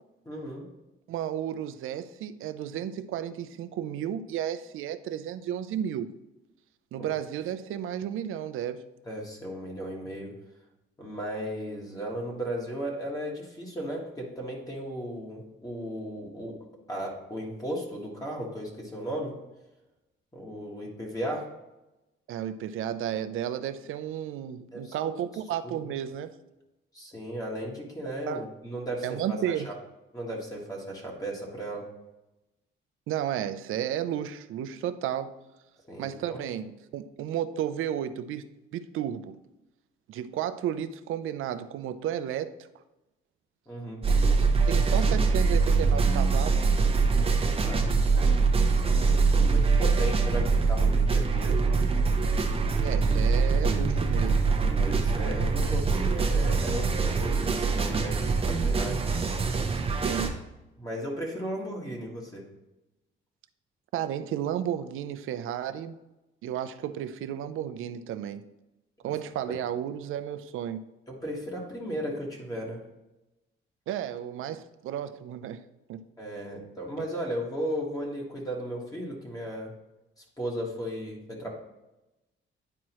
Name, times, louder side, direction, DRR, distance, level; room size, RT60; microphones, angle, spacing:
voice 1, 0.2-0.7 7.0-7.1 9.0-10.3 11.0-16.6 16.9-19.3 20.3-21.5 24.7-25.1 25.6-25.8 26.9-29.7 30.1-31.8 35.9-36.5 43.7-44.0 47.5-51.6 54.8-59.0 60.8-62.4 71.1-72.8 76.2-79.7 80.4-81.5, equal, 15° left, -2 dB, 1.5 m, -36 dB
voice 2, 1.1-6.1 6.9-8.8 22.3-26.3 28.3-28.4 29.0-29.7 33.1-35.3 36.0-38.5 38.7-39.3 40.1-42.5 44.7-46.7 52.8-54.4 60.0-60.4 63.9-66.0 66.4-68.4 69.0-70.8 73.9-75.6 75.9-76.0 77.0-77.1, right 10 dB, 80° right, 12 dB, 0.5 m, -33 dB
sound 1, 44.0-60.3, right 4 dB, 30° right, 0.8 m, -24 dB
9.7 x 4.7 x 3.0 m, 0.98 s
cardioid pair, 120°, 21 cm